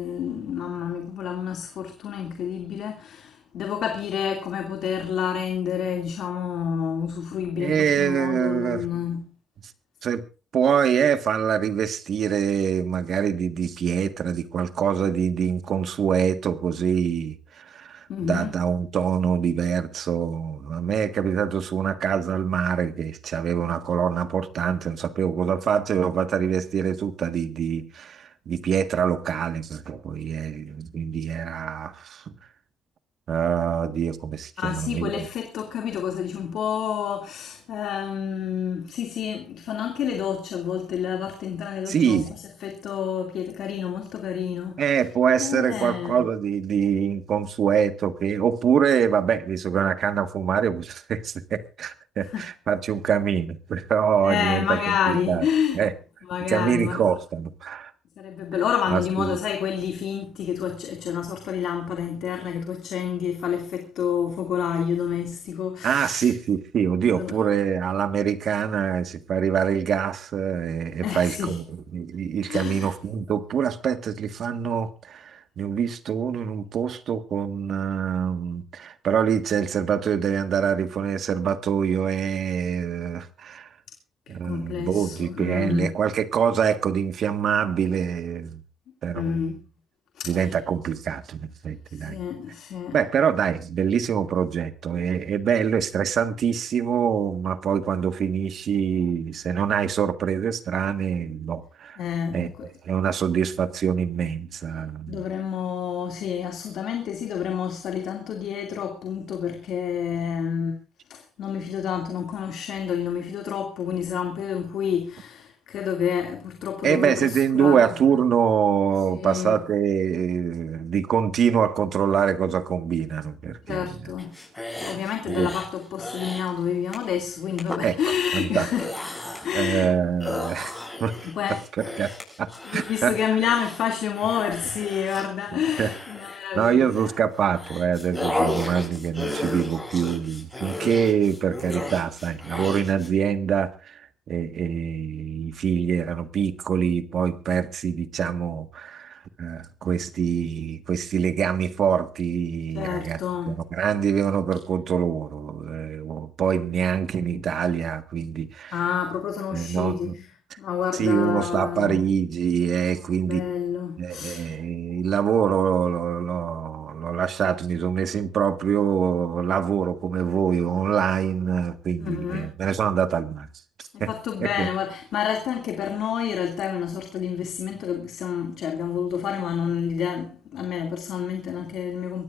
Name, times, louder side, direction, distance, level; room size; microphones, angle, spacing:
voice 1, 0.0-9.3 18.1-18.5 34.6-45.0 45.4-46.3 52.2-52.5 54.2-55.9 56.3-57.1 58.2-66.3 67.0-67.3 71.0-71.6 72.4-72.9 84.3-85.9 89.1-89.6 90.2-90.5 91.9-93.0 102.0-102.7 105.1-110.7 111.1-118.0 119.1-119.6 123.7-124.3 124.8-128.9 129.4-129.9 131.2-131.6 132.6-137.1 152.7-153.6 158.7-160.3 160.6-162.0 163.3-164.6 172.0-172.5 173.9-182.2, left 8 dB, 75° left, 2.6 m, -29 dB
voice 2, 7.6-8.8 10.0-10.2 10.5-32.2 33.3-35.3 41.9-42.3 44.8-55.4 55.7-55.9 56.5-57.9 58.9-59.4 65.8-83.7 84.3-88.6 89.0-89.5 90.3-92.2 92.9-102.0 102.3-102.5 102.8-105.3 116.8-124.1 125.3-125.5 127.8-128.7 129.5-131.1 131.8-132.1 132.4-133.1 135.5-135.9 136.5-153.2 153.5-158.8 159.5-160.2 160.9-163.4 164.0-173.5 174.0-174.1 174.4-174.7, right 7 dB, 65° right, 1.6 m, -25 dB
sound 1, 124.2-125.7 126.0-126.5 126.9-127.1 127.6-127.8 128.5-129.6 130.2-137.2 137.5-143.1, left 2 dB, 15° left, 7.5 m, -33 dB
24.0 x 17.0 x 2.6 m
cardioid pair, 90°, 0 cm